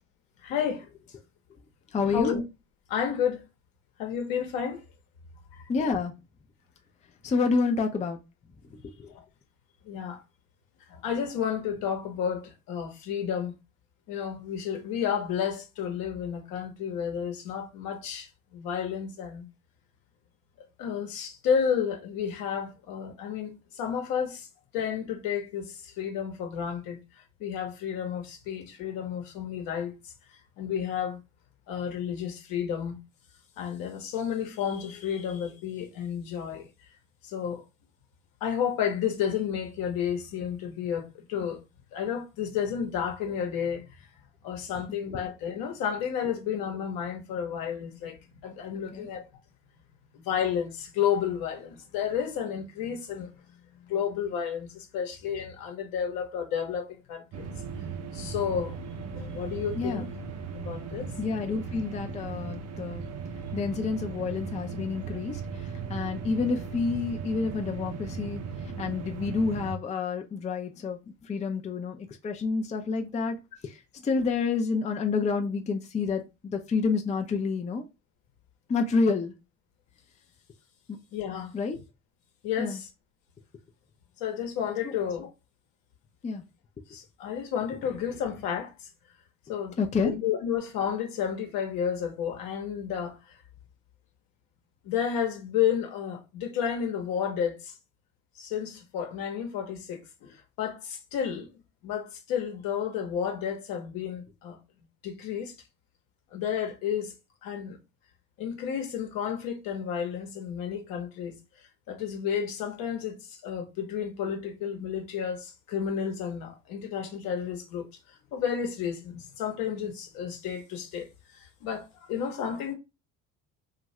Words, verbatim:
Hey, How are how? you? I'm good. Have you been fine? Yeah. So, what do you want to talk about? Yeah. I just want to talk about uh, freedom. You know, we should. We are blessed to live in a country where there is not much violence, and uh, still we have. Uh, I mean, some of us tend to take this freedom for granted. We have freedom of speech, freedom of so many rights, and we have uh, religious freedom, and there are so many forms of freedom that we enjoy. So I hope I, this doesn't make your day seem to be a to. I hope this doesn't darken your day or something. But you know, something that has been on my mind for a while is like I'm I'm looking Okay. at violence, global violence. There is an increase in global violence, especially in underdeveloped or developing countries. So, what do you Yeah. think about this? Yeah, I do feel that uh, the the incidence of violence has been increased, and even if we, even if a democracy, and we do have uh, rights of freedom to you know expression and stuff like that, still there is in on underground we can see that the freedom is not really you know not real, Yeah. right? Yeah. Yes. So I just wanted So, to yeah. I just wanted to give some facts. So the Okay. U N was founded seventy-five years ago, and uh, there has been a decline in the war deaths since for- nineteen forty-six. But still, but still, though the war deaths have been uh, decreased, there is an increase in conflict and violence in many countries that is waged. Sometimes it's uh, between political militias, criminals, and uh, international terrorist groups for various reasons. Sometimes it's uh, state to state. But you know, something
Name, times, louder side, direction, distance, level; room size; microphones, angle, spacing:
voice 1, 0.4-0.9 2.1-2.4 2.9-3.4 4.0-4.8 5.5-5.6 9.1-9.2 9.8-10.2 10.9-13.5 14.1-19.5 20.6-24.5 24.7-27.0 27.4-29.9 30.6-31.2 31.7-33.0 33.6-36.7 37.2-37.6 38.4-41.6 41.9-44.0 44.4-49.2 50.1-53.3 53.9-57.5 58.1-58.8 59.1-60.1 60.5-61.1 81.1-81.5 82.4-82.9 84.2-85.3 86.9-88.7 89.5-93.4 94.8-97.7 98.4-101.5 101.8-104.6 105.0-105.5 106.3-107.1 107.4-107.8 108.4-111.4 111.9-122.7, left 8 dB, 65° left, 1.0 m, -31 dB
voice 2, 1.9-2.3 5.7-6.1 7.2-8.2 9.0-9.1 45.1-45.2 48.9-49.1 59.8-60.0 61.2-63.0 63.5-68.4 68.8-73.8 74.0-77.8 78.7-79.3 80.9-81.0 81.5-81.8 82.6-82.8 84.8-84.9 86.2-86.4 89.8-90.1, left 4 dB, 20° left, 0.5 m, -29 dB
sound 1, 57.3-69.7, right 5 dB, 45° right, 0.6 m, -37 dB
2.6 x 2.4 x 3.1 m
hypercardioid pair, 70°, 36 cm